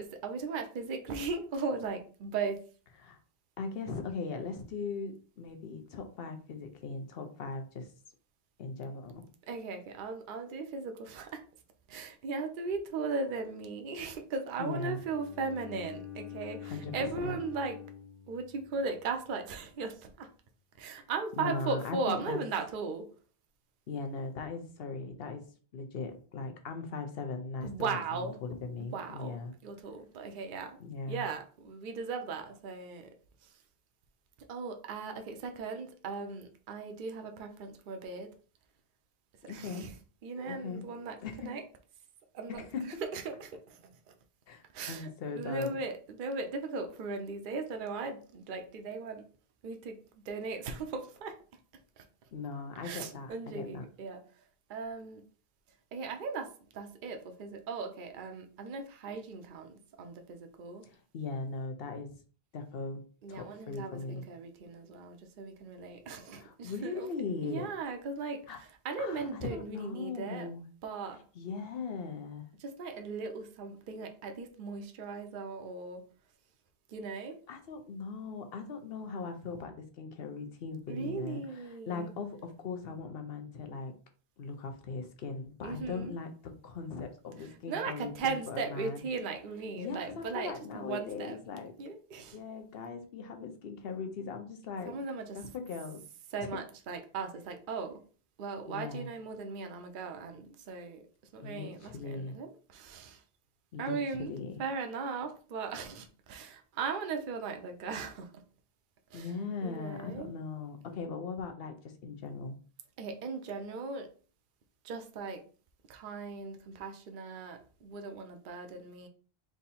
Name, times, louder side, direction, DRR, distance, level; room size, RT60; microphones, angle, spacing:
voice 1, 0.0-2.6 9.5-11.4 11.9-17.8 18.3-20.3 20.8-23.1 27.6-28.4 28.8-30.8 31.1-33.1 33.4-33.5 34.5-38.3 39.4-39.9 40.2-41.2 41.4-41.6 42.3-44.1 44.7-45.1 45.3-45.9 46.2-49.3 49.6-51.3 52.0-52.1 52.8-54.2 54.7-55.2 55.9-60.9 63.2-67.1 67.4-70.5 70.8-71.2 72.6-76.0 76.9-77.4 80.9-82.1 85.6-86.1 87.4-91.4 91.8-92.4 94.9-95.4 96.3-98.0 98.4-101.0 101.3-103.2 103.8-108.3 109.1-109.3 109.6-110.3 113.0-114.1 114.8-115.4 115.9-119.1, right 4 dB, 60° right, 5 dB, 0.7 m, -38 dB
voice 2, 3.6-7.9 8.6-9.3 14.6-15.0 16.6-17.4 21.4-22.4 23.9-25.5 25.7-29.5 30.8-31.2 39.5-39.9 40.5-40.8 41.2-41.5 42.5-42.8 44.5-45.7 52.3-53.8 60.8-62.2 62.5-63.0 63.3-64.2 66.3-67.7 68.5-68.6 69.0-70.6 71.1-72.5 77.5-83.9 84.4-89.0 89.8-91.7 92.3-95.0 95.3-96.0 96.4-96.5 98.7-99.1 101.4-102.4 103.7-104.6 109.1-112.6, left 4 dB, 70° left, 6 dB, 1.0 m, -39 dB
Bowed string instrument, 14.9-19.0, left 10 dB, 15° left, 0.8 m, -45 dB
3.6 x 2.7 x 4.1 m, 0.40 s
omnidirectional pair, 1.0 m